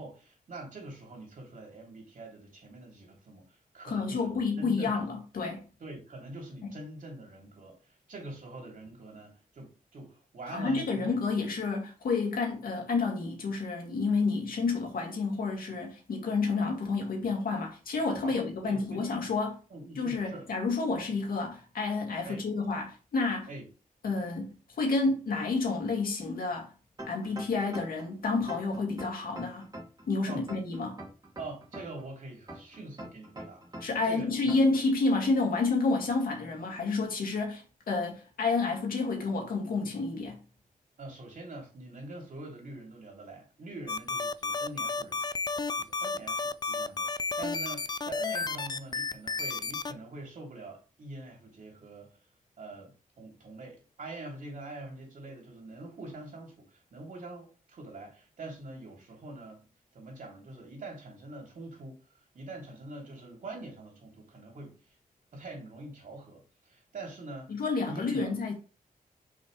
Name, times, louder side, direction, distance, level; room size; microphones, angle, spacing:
voice 1, 0.0-5.0 5.8-11.1 18.2-18.4 18.6-19.1 19.7-20.5 22.2-22.4 23.5-23.7 30.3-30.4 31.4-33.6 34.0-34.3 41.0-45.2 45.7-52.1 52.6-59.7 59.9-62.0 62.3-64.7 65.3-67.6 67.8-68.3, right 2 dB, 65° right, 3.0 m, -44 dB
voice 2, 3.8-5.6 6.6-6.7 10.5-19.6 20.0-23.5 24.0-26.7 27.1-29.7 30.1-31.0 33.8-40.4 67.5-68.5, left 3 dB, 80° left, 2.2 m, -30 dB
sound 1, 27.0-28.1 28.5-30.1 30.5-32.1 32.5-34.1 34.5-34.8, right 1 dB, 25° right, 2.5 m, -43 dB
sound 2, 43.9-49.9, left 4 dB, 30° left, 0.4 m, -32 dB
6.4 x 5.0 x 3.2 m
wide cardioid pair, 130°, 15 cm